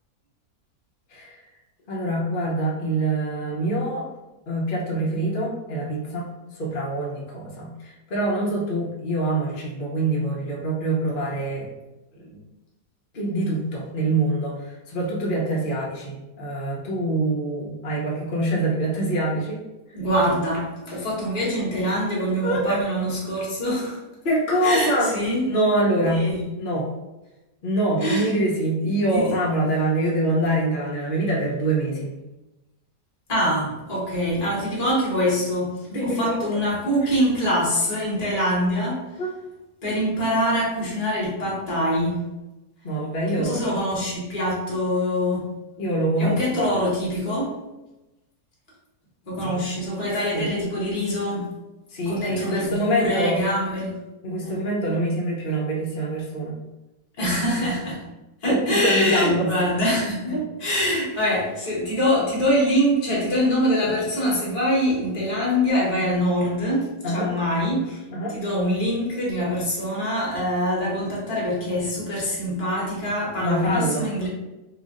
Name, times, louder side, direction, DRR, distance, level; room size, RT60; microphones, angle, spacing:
voice 1, 1.9-4.1 4.5-6.3 6.6-11.7 12.2-12.4 13.1-19.6 22.4-22.8 24.2-25.1 25.5-26.2 26.6-26.9 27.6-32.1 35.9-36.4 39.2-39.3 42.8-43.7 45.8-46.8 49.4-49.6 50.3-50.5 51.9-53.4 54.2-56.6 57.2-57.3 58.5-59.5 60.3-60.4 67.0-67.3 68.1-68.4 73.4-74.1, right 1 dB, 50° left, -4 dB, 0.6 m, -25 dB
voice 2, 19.9-24.0 24.6-25.4 26.0-26.4 28.0-28.3 29.1-29.3 33.3-39.2 39.8-42.3 43.3-45.5 46.2-47.6 49.3-51.5 52.0-53.9 54.4-54.6 57.2-58.0 58.4-68.0 68.3-74.3, equal, 25° left, -6 dB, 1.2 m, -24 dB
3.0 x 2.5 x 3.6 m, 1.0 s
omnidirectional pair, 1.8 m